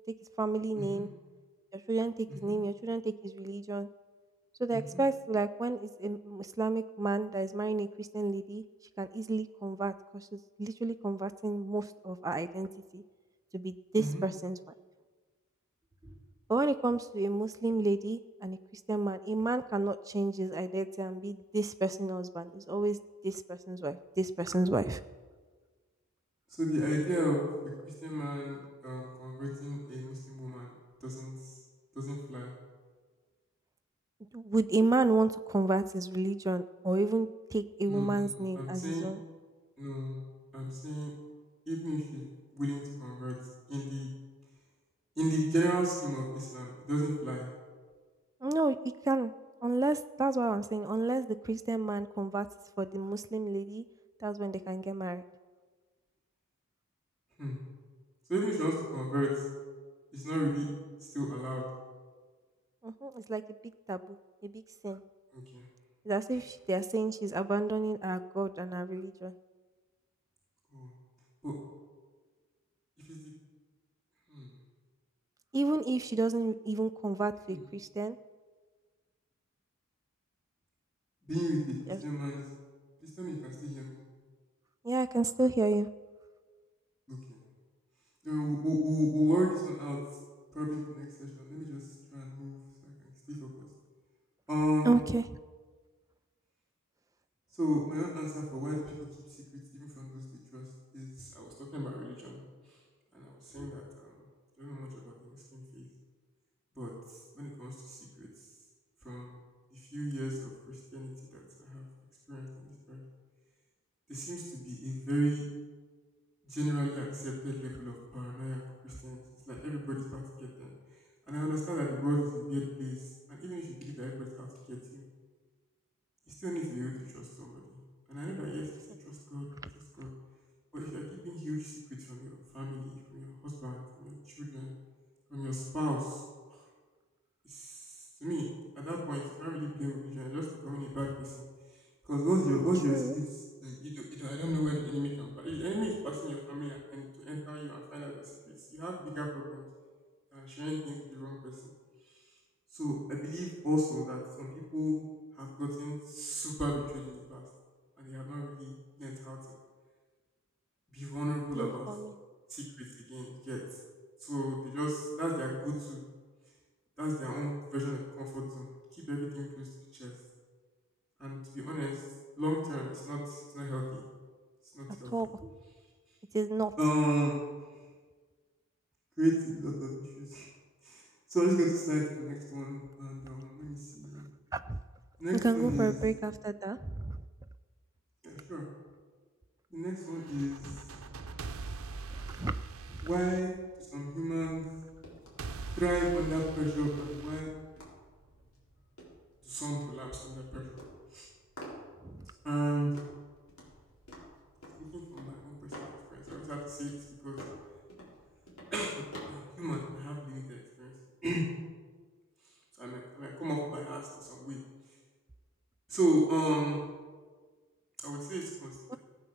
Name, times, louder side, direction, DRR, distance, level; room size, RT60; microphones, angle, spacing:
voice 1, 0.4-1.1 1.7-3.9 4.6-8.6 9.0-12.7 12.9-13.0 13.5-14.6 16.5-23.0 23.2-25.0 34.3-39.2 48.4-48.8 49.0-49.3 49.6-52.5 52.8-53.8 54.2-55.2 62.8-63.4 63.9-64.2 64.4-65.0 66.1-69.3 75.5-78.2 81.9-82.0 84.8-85.9 94.8-95.2 142.7-143.2 161.5-162.2 175.1-175.3 176.3-176.7 184.5-184.8 185.3-187.2 190.6-190.8 192.1-192.6 202.0-202.3 218.9-219.0, right 2 dB, 15° right, 10 dB, 0.4 m, -31 dB
voice 2, 4.7-5.0 13.9-14.2 16.0-16.2 26.5-30.7 31.0-31.6 31.9-32.5 37.9-39.0 39.8-40.2 40.5-41.1 41.7-43.4 43.7-44.1 45.2-47.5 57.4-57.6 58.3-59.4 60.1-60.7 61.0-61.7 65.3-65.7 70.7-70.9 71.4-71.5 73.0-73.3 74.3-74.6 77.5-77.6 81.2-82.5 83.0-84.0 87.1-87.4 88.2-90.0 90.5-92.9 93.3-93.7 94.5-95.0 97.5-99.4 99.7-100.2 100.5-100.7 100.9-102.8 103.1-104.2 104.6-105.9 106.8-108.5 109.0-109.4 109.7-111.8 112.3-113.0 114.1-115.4 116.4-120.7 121.3-125.0 126.3-127.8 128.1-128.7 129.0-129.5 130.0-130.1 130.7-131.7 132.1-134.7 135.3-136.2 136.5-136.6 137.4-138.5 138.8-149.7 150.3-151.7 152.1-152.2 152.7-155.0 155.4-157.4 158.0-159.4 160.9-161.9 162.5-163.8 164.2-166.0 167.0-170.2 171.2-172.0 172.4-174.1 174.7-175.1 176.8-177.4 179.2-180.5 180.8-184.3 185.2-185.9 188.2-188.7 189.7-190.8 193.0-193.5 193.9-194.6 195.7-197.5 199.4-200.8 201.1-201.3 202.4-202.9 204.9-207.4 208.7-210.9 211.2-211.4 212.8-214.6 215.9-216.8 218.0-219.0, equal, ahead, -7 dB, 2.5 m, -35 dB
sound 1, 190.1-194.2 195.4-198.2, right 3 dB, 75° right, 0.7 m, -43 dB
High Heels, 194.4-210.0, equal, 80° left, 4.1 m, -51 dB
15.5 x 8.8 x 7.1 m, 1.5 s
head